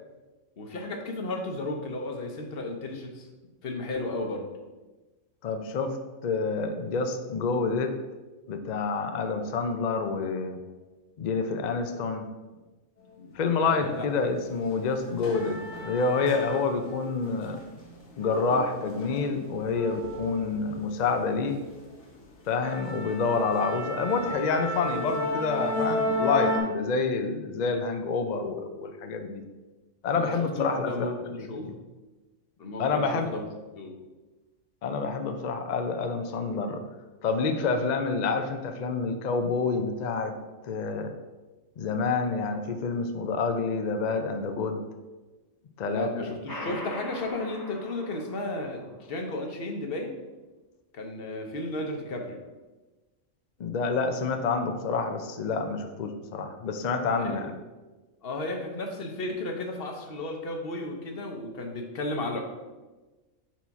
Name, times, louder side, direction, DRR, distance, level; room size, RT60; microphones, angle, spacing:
voice 1, 0.6-3.3 3.6-4.4 13.2-13.3 13.6-14.2 23.7-23.8 30.1-31.7 32.6-33.5 33.7-34.0 45.8-50.2 50.9-52.4 57.2-57.5 58.2-62.4, left 2 dB, 50° left, 3 dB, 1.0 m, -34 dB
voice 2, 5.4-6.0 6.2-7.9 8.5-10.6 11.2-12.2 13.3-17.6 18.2-21.6 22.5-29.4 30.0-31.1 31.5-31.7 32.8-33.3 34.8-36.8 37.2-40.3 40.6-41.1 41.8-44.8 45.8-46.3 46.7-46.8 53.6-57.5, left 4 dB, 70° left, 6 dB, 0.4 m, -28 dB
sound 1, 14.1-14.2 14.6-17.0 17.3-21.1 21.5-21.8 22.2-22.3 22.6-26.6, left 1 dB, 90° left, 1.6 m, -33 dB
sound 2, 46.5-48.9, left 1 dB, 20° left, 0.7 m, -40 dB
4.5 x 4.1 x 5.7 m, 1.2 s
omnidirectional pair, 1.3 m